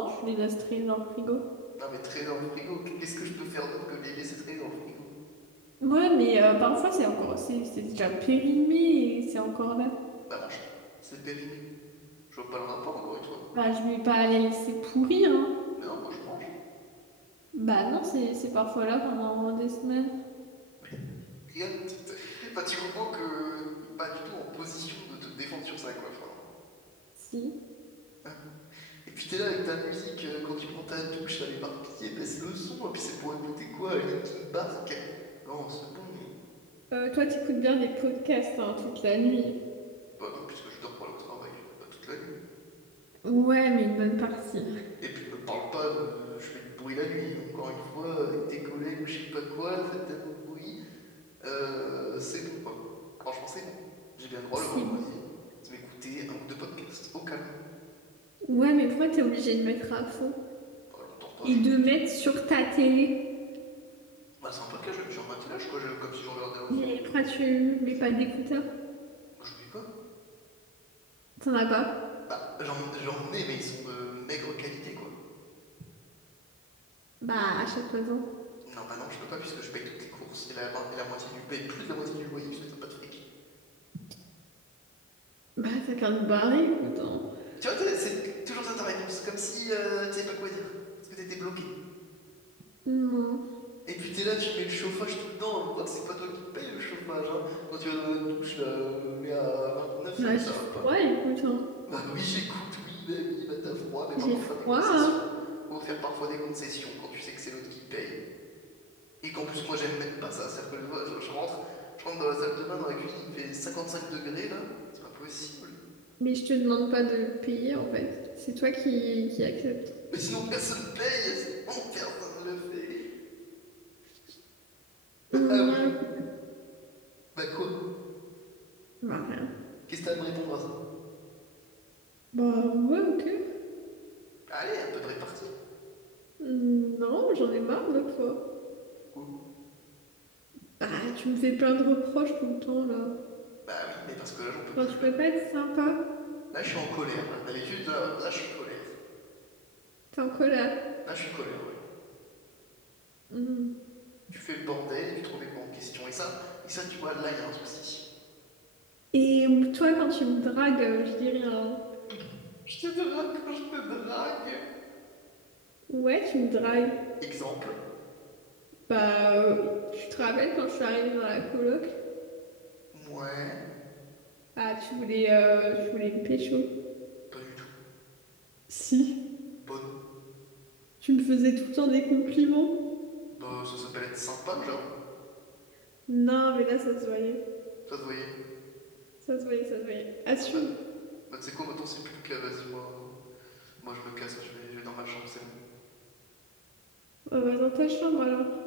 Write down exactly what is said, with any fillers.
Je les laisse traîner dans le frigo. Non mais traîner dans le frigo, qu'est-ce que je peux faire d'autre que les laisser traîner dans le frigo? Ouais, mais euh, parfois c'est encore, c'est c'est déjà périmé et c'est encore là. Bah machin, c'est périmé. Je vois pas le rapport encore une fois. Bah je vais pas les laisser pourrir, hein. Mais non, moi je mange. Bah non, c'est c'est parfois là pendant des semaines. Rien, enfin, tu comprends que pas du tout en position de te défendre sur ça, quoi. Enfin, Si. et puis t'es là avec ta musique, euh, quand tu prends ta douche, t'as l'éparpillé, baisse le son, et puis c'est pour écouter quoi? Linkin Park? Non, c'est bon. Euh, toi, t'écoutes bien des podcasts hein, toute la nuit. Bah non, puisque je dors pour aller au travail, pas toute la nuit. Ouais, mais une bonne partie. Et puis me parle pas de je fais du bruit la nuit, encore une fois, avec tes collègues ou je sais pas quoi, faites tellement de bruit. Euh, c'est bon, quoi. Franchement, c'est bon. J'ai bien le droit le Si. vendredi de m'écouter un ou deux podcasts, au calme. Ouais, mais pourquoi t'es obligé de mettre à fond Pas longtemps, pas, et je... de mettre sur ta télé? Bah c'est un podcast, je vais sur ma télé, quoi, je- comme si je regardais un film. Mais pourquoi tu mets pas d'écouteurs? Moi, je mets pas. T'en as pas? Bah, j'en j'en ai, mais ils sont de maigre qualité, quoi. Bah, achète-toi-en. Non, bah non, je peux pas, puisque je paye toutes les courses, et la, et la moitié du paye, plus de la moitié du loyer, puisque t'as pas de fric. Bah, t'as qu'à te barrer, écoute. hein. Tu vois, t'as- c'est toujours ça ta réponse, comme si euh, tu savais pas quoi dire, parce que t'étais bloqué. Non. Et puis t'es là, tu mets le chauffage tout le temps, alors c'est pas toi qui payes le chauffage, hein. Quand tu vas dans la douche, là, on est à vingt-neuf, Bah, ça j'ai va pas. froid, écoute. hein. Bah oui, j'écoute, oui, bah oui, bah t'as froid, mais J'ai parfois des froid, concessions. hein. Faut faire parfois des concessions quand tu sais que c'est l'autre qui paye. Et qu'en plus, moi j'aime même pas ça, c'est-à-dire que je, je rentre, je rentre dans la salle de bain, dans la cuisine, il fait cinquante-cinq degrés là, c'est pas possible. Mais je te demande pas de payer, en fait. C'est toi qui, qui acceptes. Mais sinon personne paye, c'est bon, personne ne le fait. Ah oui, Ouais. bah quoi? Bah, rien. Qu'est-ce que t'as à me répondre à ça? Bah, ouais, ok. Allez, un peu de répartie. Hmm, Non, j'en ai marre l'autre fois. Quoi? Bah, tu me fais plein de reproches tout le temps, là. Bah oui, mais parce que là j'en peux Genre, tu plus. peux pas être sympa. Là je suis en colère, là. D'habitude, là, là je suis en colère. T'es en colère. Là je suis en colère, oui. Hmm. Tu fais le bordel et tu te remets pas en question. Et ça, et ça tu vois, là il y a un souci. Et toi, quand tu me dragues, euh, je dis rien. Je te drague quand je te drague. Ouais, tu me dragues. Exemple. Bah, euh, tu te rappelles quand je suis arrivée dans la coloc? Ouais. Ah, tu voulais, euh, tu voulais me pécho. Pas du tout. Si. Bonne. Tu me faisais tout le temps des compliments. Bah ça s'appelle être sympa, genre. Non, mais là, ça se voyait. Ça se voyait. Ça se voyait, ça se voyait. Bah, Assume. bah tu sais quoi, maintenant c'est plus le cas, vas-y, moi. Moi je me casse, je vais, je vais dans ma chambre, c'est bon. Euh, va dans ta chambre alors.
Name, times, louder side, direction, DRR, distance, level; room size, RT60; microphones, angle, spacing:
voice 1, 0.0-1.4 5.8-9.9 13.5-15.5 17.5-20.2 27.3-27.5 36.9-39.5 43.2-44.9 54.8-55.0 58.5-60.3 61.4-63.1 66.7-68.6 71.4-71.9 77.2-78.2 85.6-87.2 92.9-93.4 100.2-100.6 100.8-101.7 104.2-104.4 104.7-105.2 116.2-118.1 118.6-119.7 125.3-125.9 126.2-126.3 129.0-129.5 132.3-133.4 136.4-138.4 140.8-143.1 144.8-146.0 150.2-150.7 153.3-153.7 159.1-161.8 165.9-166.9 168.9-169.6 169.9-171.9 174.6-176.7 178.7-179.1 181.0-182.7 186.1-187.4 189.3-190.7 197.3-198.5, right 3 dB, 60° right, 0 dB, 0.8 m, -26 dB
voice 2, 1.8-5.1 10.3-10.7 11.0-11.6 12.3-13.4 15.8-16.5 20.8-21.0 21.5-23.6 24.0-26.3 28.2-28.4 28.7-36.3 40.2-41.6 42.0-42.3 45.0-51.1 51.4-52.7 53.2-53.7 54.2-55.2 55.6-57.5 60.9-61.6 64.4-67.0 69.4-69.9 72.3-75.1 78.7-82.6 82.9-83.2 87.6-90.7 91.1-91.7 93.8-100.9 101.9-105.2 105.7-108.1 109.2-114.7 115.0-115.7 120.1-123.2 125.3-125.9 127.4-127.7 129.9-130.8 134.5-135.5 139.1-139.3 143.6-145.1 146.5-148.9 151.0-151.8 154.3-158.0 162.1-162.3 162.7-164.6 167.3-167.7 172.9-173.6 177.3-177.7 179.6-179.9 183.3-184.9 187.9-188.3 190.4-190.6 191.3-193.1 193.4-195.5, equal, 15° left, -3 dB, 2.7 m, -36 dB
13.5 x 9.8 x 5.8 m, 2.4 s
head